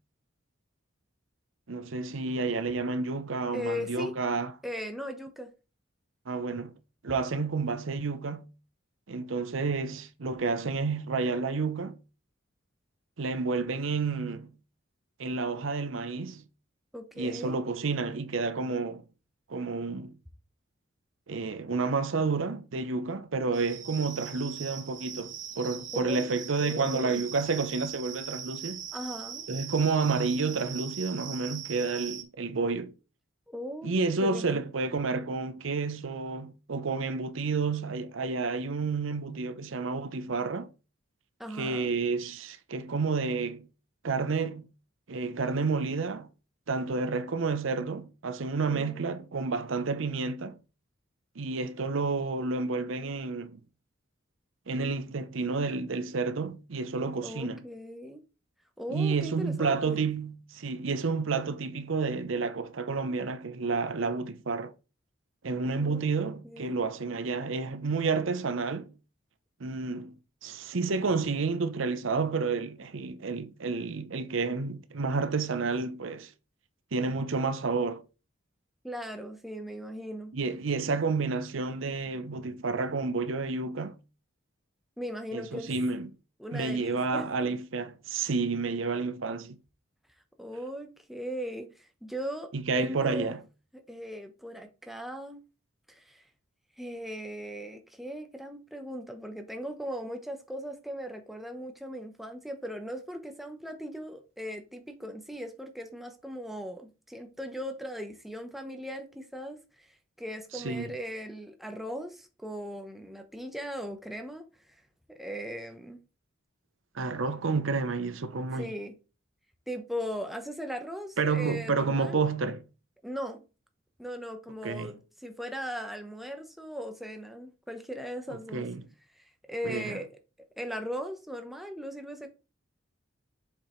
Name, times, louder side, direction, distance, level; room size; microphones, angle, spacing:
voice 1, 1.7-4.5 6.3-6.7 7.0-8.5 9.1-12.0 13.2-14.5 15.2-16.4 17.2-19.0 19.5-20.2 21.3-28.8 29.5-32.9 33.8-40.7 41.5-43.7 44.0-44.6 45.1-46.3 46.7-50.6 51.4-53.6 54.7-57.6 58.9-64.7 65.4-68.9 69.6-70.1 70.4-76.3 76.9-78.0 80.3-84.0 85.3-86.1 86.5-89.6 92.5-93.4 110.5-110.9 116.9-118.7 121.2-122.6 124.6-124.9 128.5-128.9 129.6-130.0, right 4 dB, 75° right, 0.7 m, -30 dB
voice 2, 3.5-4.1 4.6-5.5 16.9-17.6 25.9-27.2 28.9-29.4 33.5-34.0 34.2-34.4 41.4-41.9 48.7-49.0 57.2-58.2 58.8-60.0 65.8-66.1 66.4-66.9 78.8-80.3 85.0-85.7 86.4-87.5 90.4-93.4 93.7-95.4 95.9-96.2 96.8-114.8 115.1-116.0 118.5-119.0 119.7-122.2 123.0-123.4 124.0-128.7 129.2-130.1 130.6-132.3, equal, ahead, 0.8 m, -38 dB
sound 1, 23.5-32.2, right 8 dB, 40° right, 0.8 m, -41 dB
7.3 x 5.2 x 3.1 m
head